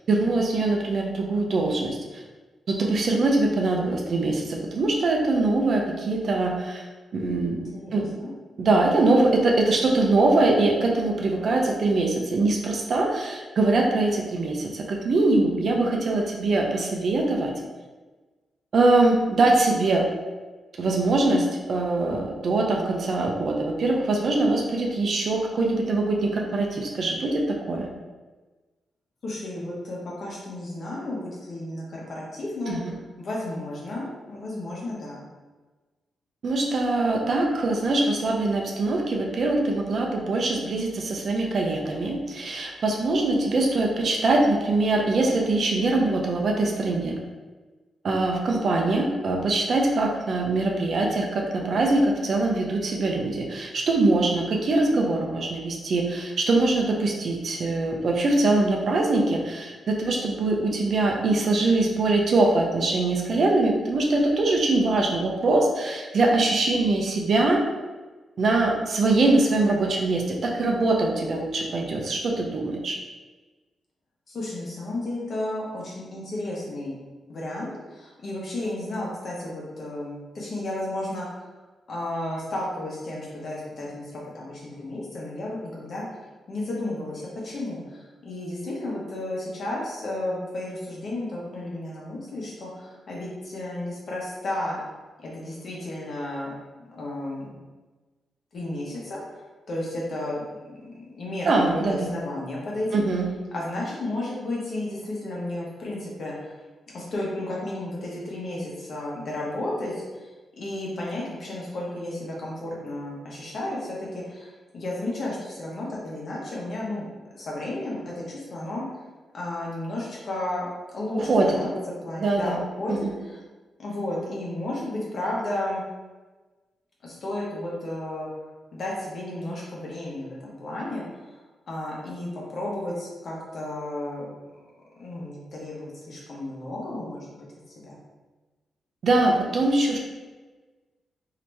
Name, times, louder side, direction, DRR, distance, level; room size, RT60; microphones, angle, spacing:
voice 1, 0.1-2.0 2.7-6.8 7.1-8.1 8.6-17.5 18.7-20.0 20.8-27.9 32.7-32.9 36.4-47.2 48.0-67.6 68.4-73.0 101.4-102.1 102.9-103.3 121.1-121.6 122.2-122.6 122.9-123.1 139.0-140.0, right 2 dB, 55° right, 0 dB, 0.6 m, -23 dB
voice 2, 7.5-8.3 29.2-32.8 33.2-35.3 74.3-76.9 77.3-81.3 81.9-86.2 86.5-94.8 95.2-96.5 96.9-97.6 98.5-103.0 103.5-106.5 106.9-110.3 110.6-117.1 117.3-118.8 119.3-120.7 120.9-121.8 122.0-123.4 123.8-125.8 127.0-128.3 128.7-131.4 131.7-134.3 135.0-137.4 137.8-138.0, left 1 dB, 55° left, -4 dB, 1.1 m, -33 dB
2.8 x 2.8 x 3.4 m, 1.3 s
cardioid pair, 115°, 0 cm